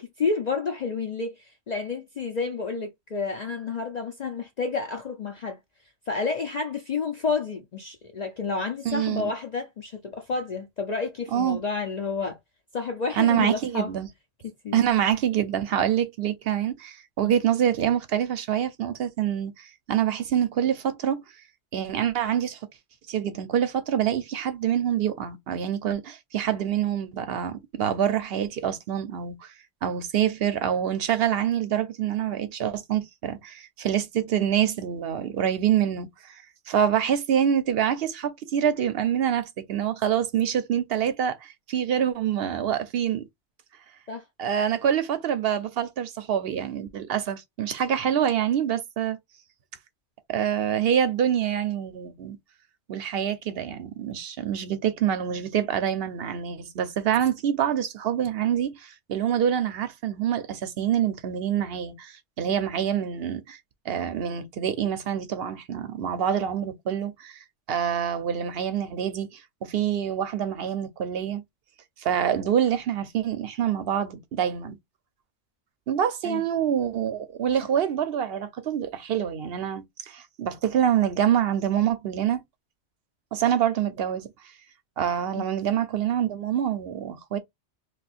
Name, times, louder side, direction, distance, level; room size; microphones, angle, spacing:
voice 1, 0.0-5.6 6.1-12.4 12.7-13.9 14.6-14.8 17.2-17.3 44.1-44.2 76.2-76.4 77.5-77.6 85.4-85.5, left 4 dB, 55° left, 0.5 m, -30 dB
voice 2, 8.8-9.3 11.3-11.6 13.2-14.1 14.7-21.2 21.7-22.6 23.1-29.5 29.8-36.4 36.7-43.3 44.4-49.2 50.3-52.4 52.9-63.6 63.9-67.4 67.7-71.4 72.0-74.8 75.9-82.4 83.3-84.3 85.0-87.4, right 9 dB, 60° right, 0.8 m, -26 dB
2.6 x 2.5 x 4.1 m
omnidirectional pair, 1.2 m